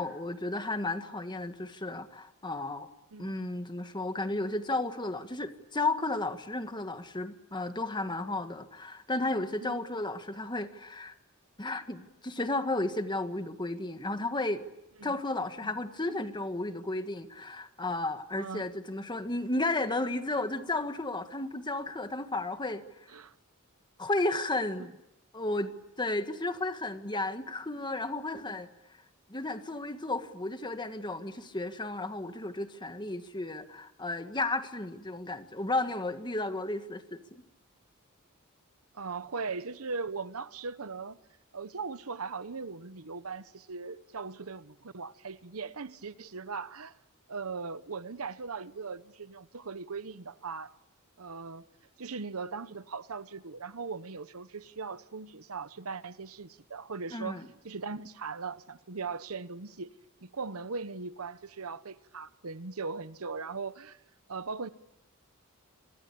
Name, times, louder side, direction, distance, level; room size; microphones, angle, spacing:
voice 1, 0.0-2.9 3.2-11.1 11.6-14.7 15.0-22.8 24.0-25.0 25.3-25.7 26.0-28.7 29.3-37.4 57.1-57.5, left 2 dB, 20° left, 1.8 m, -33 dB
voice 2, 18.3-18.7 23.1-23.3 24.8-24.9 38.9-41.2 41.5-47.0 47.3-50.7 51.2-51.7 52.0-59.9 60.2-64.0 64.3-64.7, right 4 dB, 75° right, 1.0 m, -39 dB
28.5 x 23.5 x 8.6 m
head